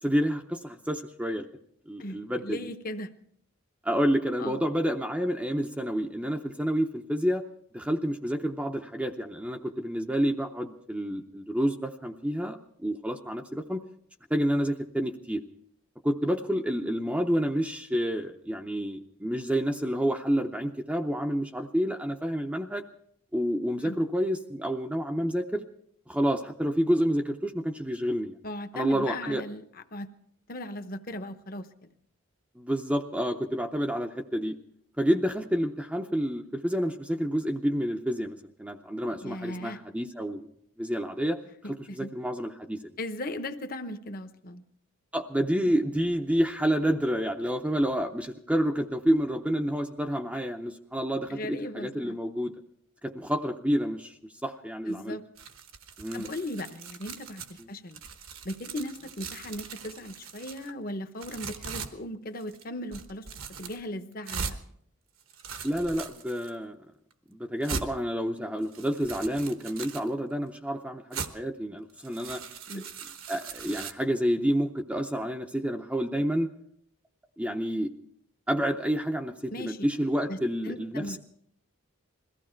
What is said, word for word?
فدي ليها قصة حساسة شوية الحتّة ال المادة دي. ليه كده؟ أقول لِك أنا آه. الموضوع بدأ معايا من أيام الثانوي، إن أنا في الثانوي في الفيزيا دخلت مش مذاكر بعض الحاجات يعني، لإن أنا كنت بالنسبة لي باقعد في ال في الدروس بافهم فيها وخلاص مع نفسي بافهم، مش محتاج إن أنا أذاكر تاني كتير، فكنت بادخل ال المواد وأنا مش يعني مش زي الناس اللي هو حَل أربعين كتاب وعامل مش عارف إيه، لأ أنا فاهم المنهج و ومذاكره كويس أو نوعًا ما مذاكر، فخلاص حتى لو في جزء ما ذاكرتوش ما كانش بيشغلني يعني، سبحان الله اللي مُعتمد هو بقى على حاجة ال مُعتمد على الذاكرة بقى وخلاص كده. بالضبط آه، كنت باعتمد على الحتّة دي، فجيت دخلت الامتحان في ال في الفيزيا وأنا مش مذاكر جزء كبير من الفيزيا مثلًا، كانت عندنا مقسومة حاجة اسمها ياه! حديثة والفيزيا العادية، دخلت مش مذاكر معظم الحديثة دي. إزاي قدرت تعمل كده أصلًا؟ آه، ما دي دي دي حالة نادرة يعني اللي هو فاهمة، اللي هو مش هتتكرر وكان توفيق من ربنا إن هو سترها معايا يعني، سبحان الله دخلت لقيت غريبة الحاجات اللي بصراحة. موجودة، كانت مخاطرة كبيرة مش مش صح يعني اللي عملته. بالضبط. طب إمم. قُل لي بقى يعني أنت بعد الفشل بتدّي نفسك مساحة إن أنت تزعل شوية والّا فورًا بتحاول تقوم كده وتكمّل وخلاص وتتجاهل الزعل بقى؟ لا، لا، لأ، ب باتجاهل طبعًا، أنا لو زع لو فضلت زعلان وكمّلت على الوضع ده أنا مش هاعرف أعمل حاجة في حياتي، يعني خصوصًا إن أنا إمم. آآ يعني حاجة زي دي ممكن تأثّر عليَّ نفسيتي، أنا باحاول دايمًا يعني أبعد أي حاجة عن نفسيتي، ما ماشي، ادّيش الوقت بس ل أنت م لنفسي.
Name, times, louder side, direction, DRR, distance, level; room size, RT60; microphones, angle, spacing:
voice 1, 0.0-1.4 1.9-2.7 3.8-7.4 7.7-12.6 12.8-13.8 14.3-15.4 16.0-22.8 23.3-25.6 26.1-28.4 28.7-29.4 32.6-34.6 35.0-40.5 40.8-41.4 41.9-42.8 45.1-52.5 53.0-55.2 56.0-56.3 57.6-57.7 65.6-66.8 67.3-72.4 73.3-76.5 77.4-77.9 78.5-81.2, equal, 5° right, 3 dB, 0.6 m, -29 dB
voice 2, 2.0-3.1 4.4-4.6 23.8-24.0 28.4-30.1 30.5-31.7 39.2-39.8 41.6-42.1 43.0-44.6 51.3-52.2 54.9-55.2 56.1-58.0 58.4-63.3 63.6-64.6 72.7-72.8 79.5-79.8 80.3-80.4 80.6-81.2, left 1 dB, 40° left, 9 dB, 0.9 m, -37 dB
sound 1, 55.4-57.6 57.9-60.7 61.2-61.9 62.4-62.6 62.9-63.8 64.2-64.6 65.2-66.5 67.1-67.2 67.6-67.9 68.6-70.1 71.1-71.3 71.9-73.9, right 5 dB, 70° right, 1.2 m, -40 dB
21.5 x 15.0 x 4.4 m, 0.68 s
head